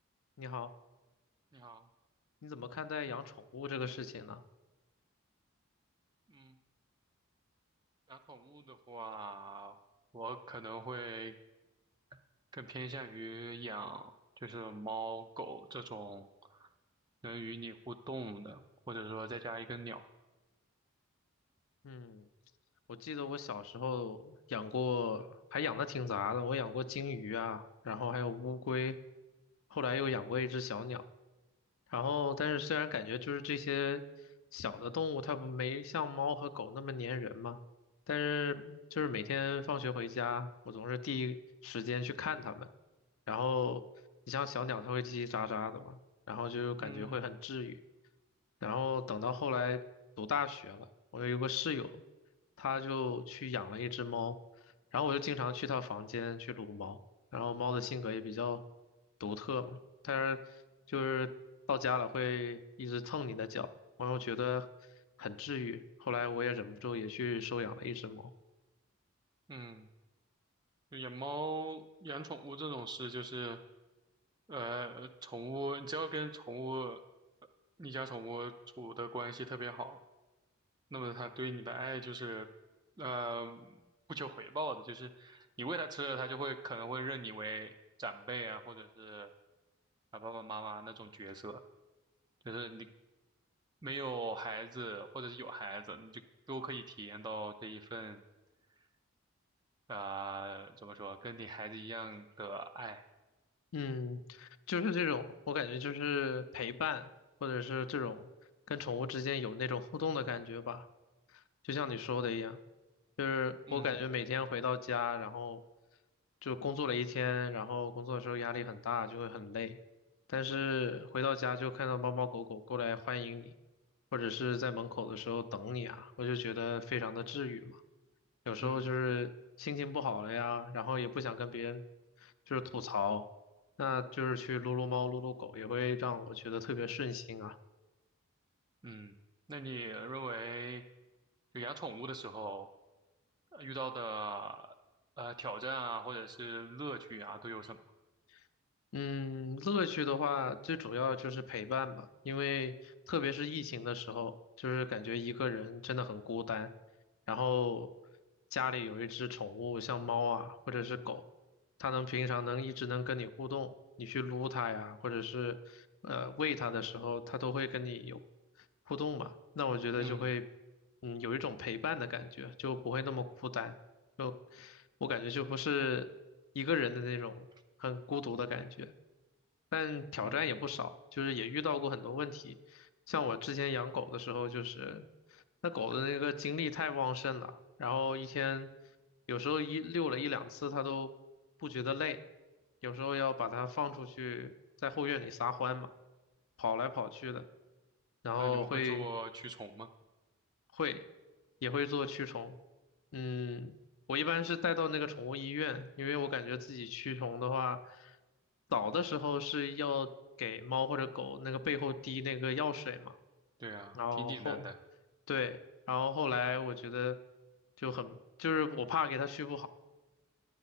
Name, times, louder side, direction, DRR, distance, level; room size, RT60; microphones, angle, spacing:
voice 1, 0.4-0.7 2.4-4.4 21.8-22.2 22.9-29.0 29.7-31.0 31.9-34.0 34.5-37.6 38.1-41.4 41.6-42.7 43.3-43.8 44.3-46.0 46.3-47.8 48.6-49.8 50.2-50.9 51.1-52.0 52.6-54.4 54.9-57.0 57.3-58.6 59.2-59.8 60.0-60.4 60.9-61.3 61.7-63.7 64.0-64.7 65.2-68.3 103.7-107.1 107.4-108.3 108.7-110.9 111.6-112.6 113.2-115.6 116.4-119.8 120.3-123.5 124.1-127.8 128.5-129.3 129.6-131.8 132.2-133.3 133.8-137.6 148.9-156.7 157.3-157.9 158.5-161.2 161.8-168.2 168.9-170.4 171.0-173.7 174.2-176.1 176.5-177.5 177.8-178.9 179.7-185.1 185.6-188.7 189.3-191.1 191.6-192.2 192.8-194.5 194.8-195.9 196.6-197.4 198.2-199.1 200.7-201.0 201.6-202.5 203.1-203.8 204.1-208.1 208.7-210.1 210.4-213.1 213.9-214.7 215.3-215.6 215.9-217.2 217.8-219.7, left 6 dB, 75° left, 12 dB, 0.4 m, -36 dB
voice 2, 1.5-1.8 6.3-6.6 8.1-9.8 10.1-11.3 12.5-14.1 14.4-16.3 16.6-16.7 17.2-20.0 46.8-47.2 69.5-69.9 70.9-73.6 74.5-77.0 77.8-80.0 80.9-82.5 83.0-83.7 84.1-87.7 88.0-89.3 90.1-91.6 92.4-92.9 93.8-96.2 96.5-98.2 99.9-103.0 113.7-114.0 128.6-128.9 138.8-139.2 139.5-140.8 141.5-142.7 143.5-144.7 145.2-147.8 170.0-170.3 180.2-180.4 198.4-199.9 213.6-214.8, right 2 dB, 20° right, 9 dB, 0.4 m, -41 dB
10.5 x 8.1 x 4.2 m, 1.1 s
head